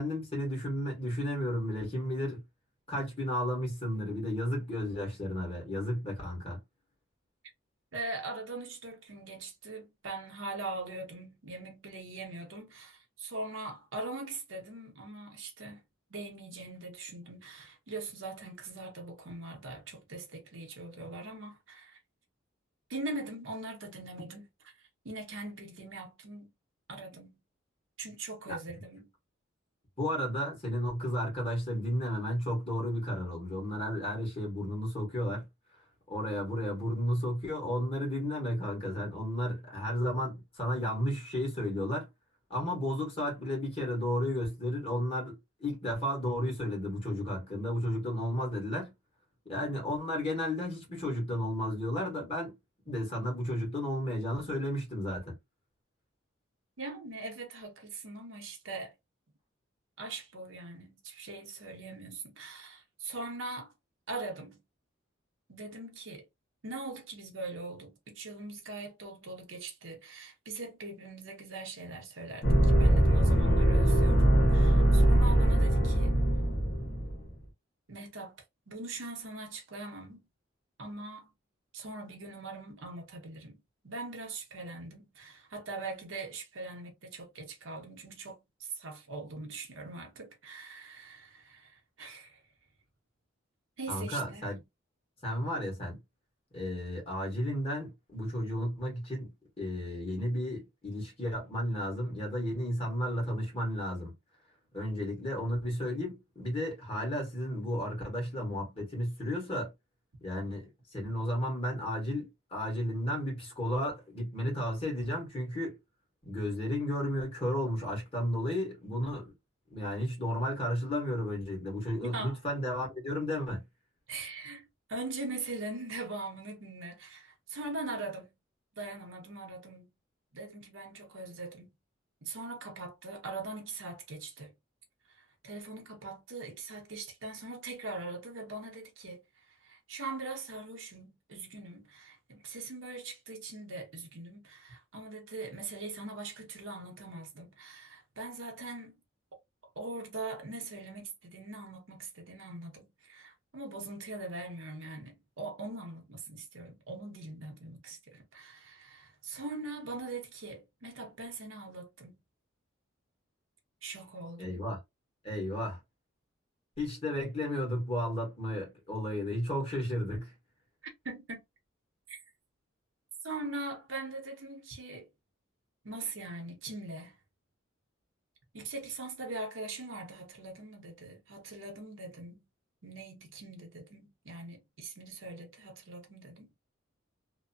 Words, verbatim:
Kendim seni düşünme, düşünemiyorum bile. Kim bilir kaç gün ağlamışsındır. Bir de yazık gözyaşlarına be. Yazık be kanka. Ve aradan üç dört gün geçti. Ben hala ağlıyordum. Yemek bile yiyemiyordum. Sonra aramak istedim ama işte değmeyeceğini de düşündüm. Biliyorsun zaten kızlar da bu konularda çok destekleyici oluyorlar ama dinlemedim. Onları da dinlemedim. Yine kendi bildiğimi yaptım. Aradım. Çünkü çok Ya, özledim. bu arada senin o kız arkadaşları dinlememen çok doğru bir karar olmuş. Onlar her, her şeye burnunu sokuyorlar. Oraya buraya burnunu sokuyor. Onları dinleme kanka sen. Onlar her zaman sana yanlış şeyi söylüyorlar. Ama bozuk saat bile bir kere doğruyu gösterir. Onlar ilk defa doğruyu söyledi bu çocuk hakkında. Bu çocuktan olmaz dediler. Yani onlar genelde hiçbir çocuktan olmaz diyorlar da ben de sana bu çocuktan olmayacağını söylemiştim zaten. Yani evet haklısın ama işte aşk bu yani. Hiçbir şey söyleyemiyorsun. Sonra aradım. Dedim ki ne oldu ki biz böyle olduk? Üç yılımız gayet dolu dolu geçti. Biz hep birbirimize güzel şeyler söylerdik. Ben dedim o zamanları özlüyorum. Sonra o bana dedi ki Mehtap bunu şu an sana açıklayamam. Ama sonra bir gün umarım anlatabilirim. Ben biraz şüphelendim. Hatta belki de şüphelenmekte çok geç kaldım. Çünkü çok saf olduğumu düşünüyorum artık. Neyse Kanka işte. sen sen var ya sen e, acilinden bu çocuğu unutmak için e, yeni bir ilişki yapman lazım ya da yeni insanlarla tanışman lazım. Öncelikle onu bir söyleyeyim. Bir de hala sizin bu arkadaşla muhabbetiniz sürüyorsa yani senin o zaman ben acil acilinden bir psikoloğa gitmeni tavsiye edeceğim. Çünkü gözlerin görmüyor, kör olmuş aşktan dolayı. Bunu yani hiç normal karşılamıyorum öncelikle. Bu çocuk Ya lütfen devam ediyorum deme. önce meselenin devamını dinle. Sonra ben aradım. Dayanamadım aradım. Dedim ki ben çok özledim. Sonra kapattı. Aradan iki saat geçti. Telefonu kapattı. İki saat geçtikten sonra tekrar aradı ve bana dedi ki şu an biraz sarhoşum, üzgünüm. Sesim böyle çıktığı için de üzgünüm. Ama dedi meseleyi sana başka türlü anlatamazdım. Ben zaten orada ne söylemek istediğini, ne anlatmak istediğini anladım. Ama bozuntuya da vermiyorum yani. O, onun anlatmasını istiyorum. Onun dilinden duymak istiyorum. Sonra bana dedi ki Mehtap ben seni aldattım. Şok oldum. Eyvah. Eyvah. Hiç de beklemiyorduk bu aldatma olayını. Çok şaşırdık. Sonra ben de dedim ki nasıl yani kimle? Yüksek lisansta bir arkadaşım vardı hatırladın mı dedi. Hatırladım dedim. Neydi kimdi dedim. Yani ismini söyledi hatırladım dedim.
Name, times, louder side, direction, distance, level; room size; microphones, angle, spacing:
voice 1, 0.0-2.4 2.9-6.6 28.5-28.6 30.0-35.4 36.1-42.1 42.5-48.9 49.4-52.5 52.8-55.4 93.9-94.6 95.2-96.0 96.5-104.1 104.7-109.7 110.2-115.8 116.2-119.3 119.7-123.6 164.4-164.8 165.2-165.8 166.8-170.3, equal, 30° left, 1.5 m, -33 dB
voice 2, 7.9-15.8 16.1-22.0 22.9-24.7 25.0-26.5 26.9-27.4 28.0-29.1 56.8-58.9 60.0-63.7 64.1-64.6 65.5-66.3 66.6-76.2 77.9-80.3 80.8-81.3 81.7-83.6 83.8-88.4 88.8-92.4 93.8-94.6 122.0-122.4 124.1-128.3 128.7-129.9 130.3-131.7 132.2-134.5 135.4-139.2 139.6-149.0 149.8-162.2 163.8-164.6 171.0-171.4 172.1-172.2 173.2-175.1 175.8-177.2 178.5-182.4 182.8-186.5, right 2 dB, 80° right, 0.9 m, -41 dB
sound 1, 72.4-77.3, right 1 dB, 70° left, 1.1 m, -23 dB
2.9 x 2.1 x 2.7 m
head